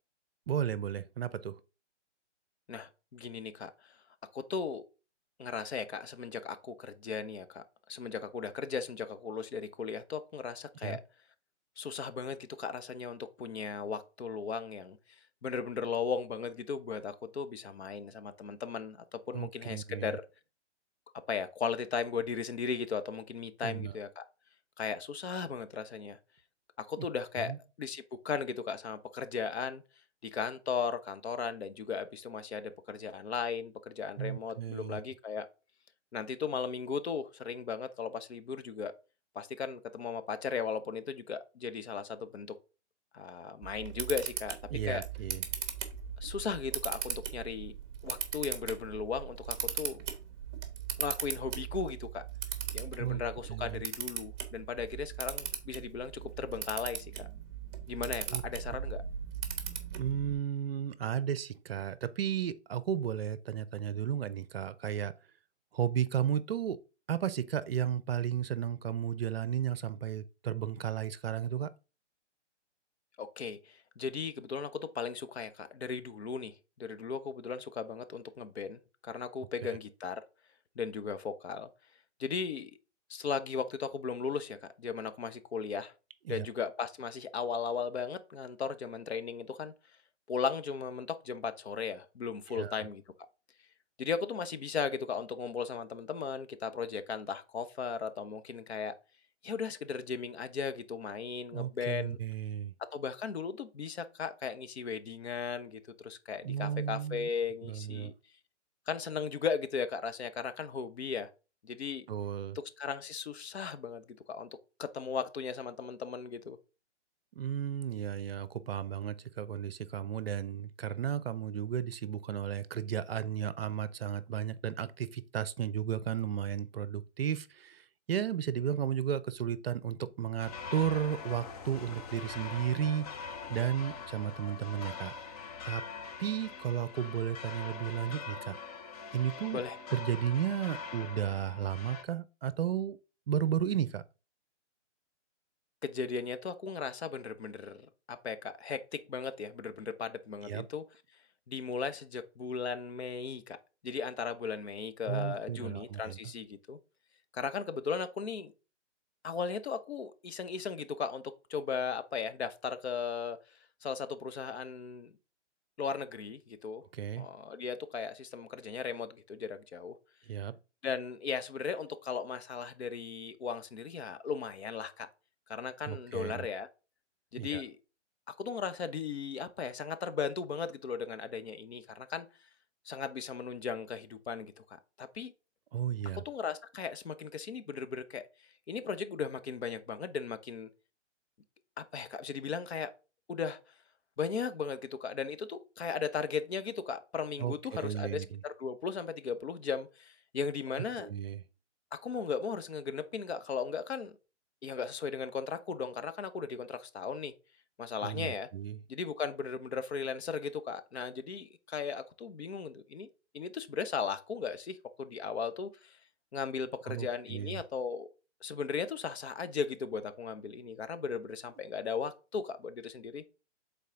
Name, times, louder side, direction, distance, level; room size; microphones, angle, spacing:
voice 1, 0.5-1.6 10.8-11.0 19.3-20.2 23.6-23.9 27.0-27.1 27.4-27.6 34.2-35.0 44.7-45.4 53.0-53.2 53.5-53.8 58.3-58.4 60.0-65.1 65.7-66.8 67.1-71.7 86.3-86.5 92.5-92.7 101.5-102.7 106.4-107.3 107.6-108.1 112.1-112.6 117.4-127.8 128.1-133.2 133.5-135.1 135.6-135.8 136.2-138.6 139.1-139.6 139.9-143.0 143.3-144.0 150.4-150.7 155.1-156.2 166.9-167.3 170.3-170.6 175.9-176.5 177.4-177.6 185.7-186.2 197.4-198.4 201.0-201.4 208.0-208.8 216.9-217.6, right 9 dB, 55° right, 0.6 m, -34 dB
voice 2, 2.7-4.0 4.3-4.8 5.4-7.6 7.9-11.0 11.8-15.0 15.4-20.2 21.3-24.2 24.8-26.2 26.8-27.5 27.8-29.8 30.2-35.5 36.1-38.9 39.3-42.5 43.1-44.6 44.8-45.0 46.2-47.7 48.0-50.1 51.0-52.2 52.7-57.3 57.9-59.0 73.2-80.2 80.8-81.7 82.2-82.7 83.1-85.9 86.3-89.7 90.3-93.0 94.0-98.9 99.4-102.2 102.9-108.1 108.9-111.3 111.6-112.1 112.8-114.5 114.8-116.6 139.5-139.8 145.8-150.8 151.5-153.6 153.8-156.8 157.3-158.5 159.2-161.2 161.5-163.4 163.8-165.1 165.8-166.8 167.2-170.0 170.8-175.1 175.5-176.7 177.3-177.8 178.3-182.3 182.9-184.6 185.0-185.3 186.1-188.2 188.7-190.7 191.8-192.9 193.3-193.6 194.2-201.1 201.9-204.2 204.6-207.3 207.8-208.5 208.9-213.1 213.3-216.0 216.3-218.1 218.4-223.2, left 6 dB, 60° left, 0.9 m, -37 dB
Camera, 43.6-60.3, right 8 dB, 20° right, 1.0 m, -39 dB
sound 1, 130.4-142.0, left 5 dB, 30° left, 0.8 m, -43 dB
8.2 x 4.0 x 3.7 m
figure-of-eight pair, 135°, 36 cm